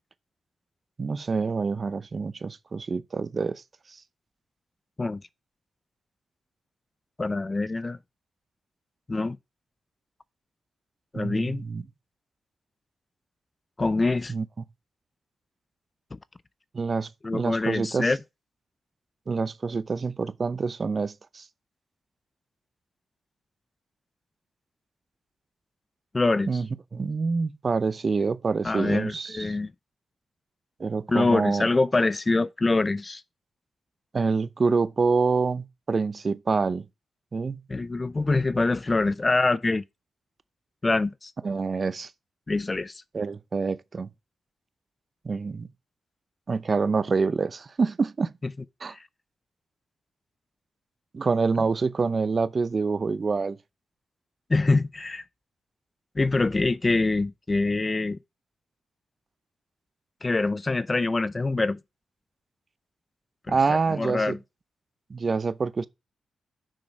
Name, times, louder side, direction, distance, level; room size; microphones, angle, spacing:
voice 1, 1.0-3.6 11.1-11.8 14.3-14.4 16.7-18.1 19.3-21.4 26.5-29.5 30.8-31.7 34.1-36.8 37.3-37.6 41.4-42.1 43.1-44.1 45.2-45.7 46.5-48.3 48.8-48.9 51.1-53.6 63.5-64.4 65.1-65.9, right 4 dB, 45° right, 0.7 m, -26 dB
voice 2, 7.2-8.0 9.1-9.4 11.1-11.6 13.8-14.3 16.1-16.2 17.2-18.2 26.1-26.5 28.6-29.7 31.1-33.2 37.7-39.8 40.8-41.3 42.5-42.9 54.5-55.2 56.2-58.2 60.2-61.8 63.5-63.6 63.9-64.4, left 3 dB, 30° left, 0.5 m, -24 dB
6.3 x 6.3 x 4.7 m
cardioid pair, 65°, 0 cm